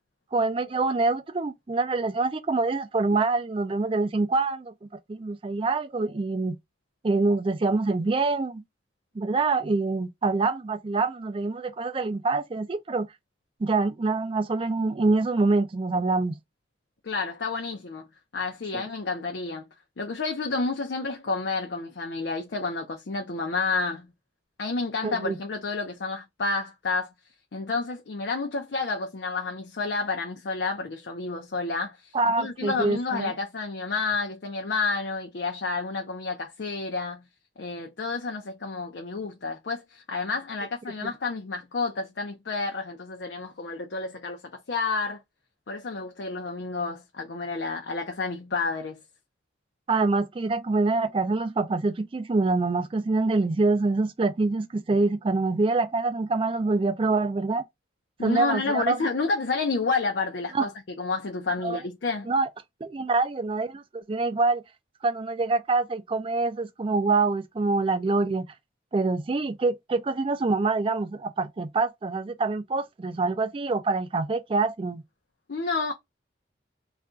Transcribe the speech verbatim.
Con él me llevo neutro, una relación así como dices, formal, nos vemos de vez en cuando, compartimos ahí algo y, y nos deseamos el bien, ¿verdad? Y hablamos, vacilamos, nos reímos de cosas de la infancia, así, pero ya nada más solo en, en esos momentos nos hablamos. Claro, está buenísimo. Ah, sí, a mí Sí. me encantaría. Lo que yo disfruto mucho siempre es comer con mi familia, ¿viste? Cuando cocina tu mamá. A mí me encanta, por ejemplo, todo lo que son las pastas. Entonces, y me da mucha fiaca cocinarlas a mí sola, para mí sola, porque yo vivo sola. Ah, Entonces, ir qué los domingos a la gusto. casa de mi mamá, que esté mi hermano y que haya alguna comida casera. Eh, todo eso, no sé, es como que me gusta. Después, además, en la casa de mi mamá están mis mascotas, están mis perros, entonces tenemos como el ritual de sacarlos a pasear. Por eso me gusta ir los domingos a comer a la, a la casa de mis padres. Además que ir a comer a la casa de los papás es riquísimo, las mamás cocinan delicioso, esos platillos que usted dice, cuando me fui a la casa nunca más los volví a probar, ¿verdad? Son No, no, no, por eso demasiado, nunca te salen igual aparte las no, cosas que como hace tu familia, no, ¿viste? no, y nadie, nadie los cocina igual. Cuando uno llega a casa y come eso es como wow, es como la gloria. Pero sí, ¿qué, qué cocina su mamá, digamos, aparte de pastas? ¿Hace también postres o algo así? ¿O para el café qué hacen? No,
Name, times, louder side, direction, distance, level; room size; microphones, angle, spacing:
voice 1, 0.3-4.7 5.1-6.6 7.0-8.6 9.1-13.1 13.6-16.4 18.7-18.8 25.0-25.4 32.1-33.3 41.0-41.1 49.9-57.6 58.2-59.0 60.5-60.7 61.6-61.8 62.3-62.5 62.8-64.6 65.0-68.5 68.9-75.0, right 3 dB, 30° right, 0.3 m, -25 dB
voice 2, 17.0-18.0 18.3-19.6 20.0-24.1 24.6-27.1 27.5-37.2 37.6-44.4 44.7-45.2 45.7-49.0 58.2-60.7 61.0-62.3 75.5-75.9, left 3 dB, 60° left, 0.5 m, -30 dB
2.5 x 2.3 x 3.7 m
head